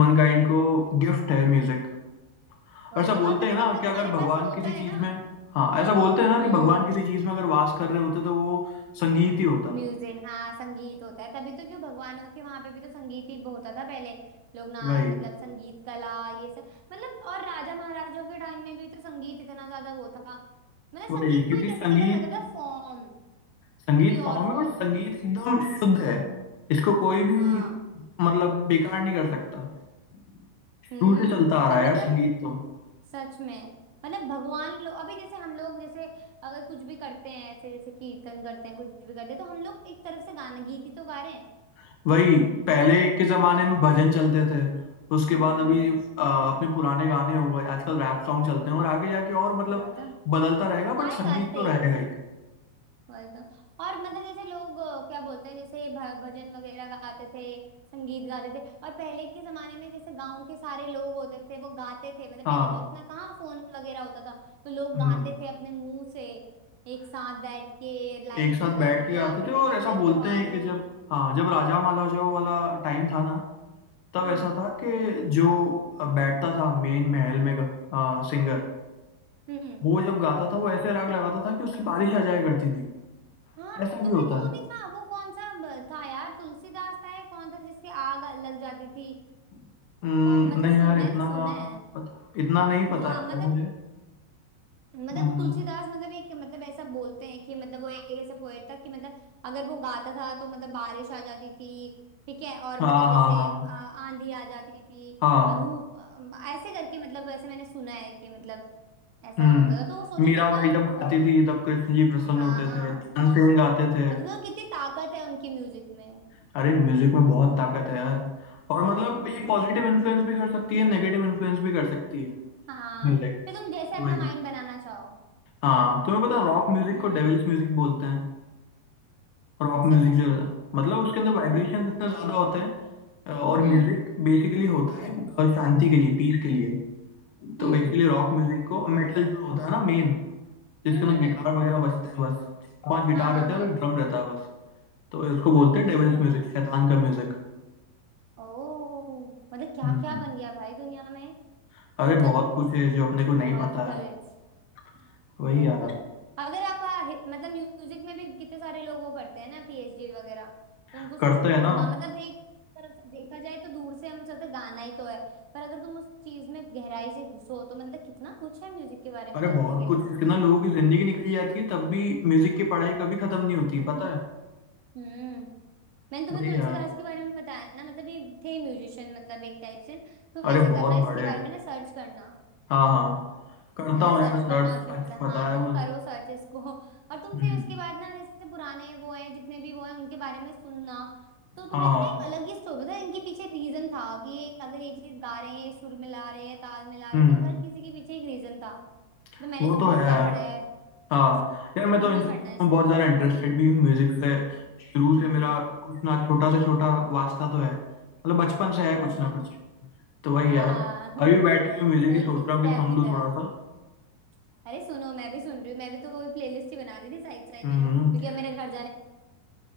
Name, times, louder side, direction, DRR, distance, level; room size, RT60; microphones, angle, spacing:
voice 1, 0.0-1.8 2.7-5.3 5.5-9.7 14.8-15.2 21.1-22.2 23.9-26.3 26.7-27.7 28.2-29.7 31.0-32.7 42.1-44.8 45.1-49.9 50.3-52.1 62.5-62.8 65.0-65.3 68.4-70.8 71.1-73.4 74.1-78.7 79.8-82.9 83.8-84.5 90.0-91.7 91.9-93.7 95.1-95.5 102.8-103.5 105.2-105.6 109.4-109.9 110.2-114.2 116.5-122.3 123.0-123.3 124.0-124.2 125.6-128.3 129.6-132.7 133.3-136.9 137.4-140.2 140.9-142.5 142.8-144.4 145.1-147.3 149.8-150.2 152.0-154.0 155.4-156.0 160.9-162.0 169.3-174.2 176.4-176.8 180.4-181.4 182.7-183.3 183.8-185.9 187.3-187.7 191.7-192.2 197.1-197.7 199.6-200.4 201.1-207.8 208.2-209.5 210.2-210.8 211.2-213.5 217.6-218.3, left 5 dB, 90° left, 2 dB, 3.0 m, -23 dB
voice 2, 2.9-5.2 6.4-6.8 9.7-14.2 14.5-20.4 20.9-23.2 24.1-24.8 27.3-27.8 30.9-31.4 31.7-32.1 33.1-33.7 34.0-41.5 42.8-42.9 43.5-43.6 45.3-46.0 49.7-50.1 51.0-51.9 53.1-57.6 57.9-64.4 64.6-66.4 66.9-70.8 74.2-74.6 79.5-79.9 83.6-89.2 90.3-91.8 92.9-93.6 94.9-99.1 99.4-101.9 102.3-105.1 105.5-108.6 109.2-111.1 112.4-113.1 114.1-116.2 119.1-119.6 122.7-123.2 123.5-125.2 126.9-127.3 129.7-130.2 133.6-133.9 137.6-137.9 140.8-141.4 143.1-143.7 145.6-145.7 146.1-146.6 148.4-151.3 152.1-152.4 153.4-154.2 155.5-155.9 156.4-160.5 160.9-162.3 162.8-165.2 165.5-170.0 173.7-174.1 174.9-175.5 176.1-182.4 183.9-191.1 191.6-198.8 199.4-200.6 202.0-202.9 205.2-205.7 208.9-209.4 210.4-211.3 212.1-213.3 214.7-218.9, right 5 dB, 90° right, 3 dB, 3.0 m, -37 dB
9.7 x 7.8 x 2.7 m, 1.1 s
omnidirectional pair, 5.1 m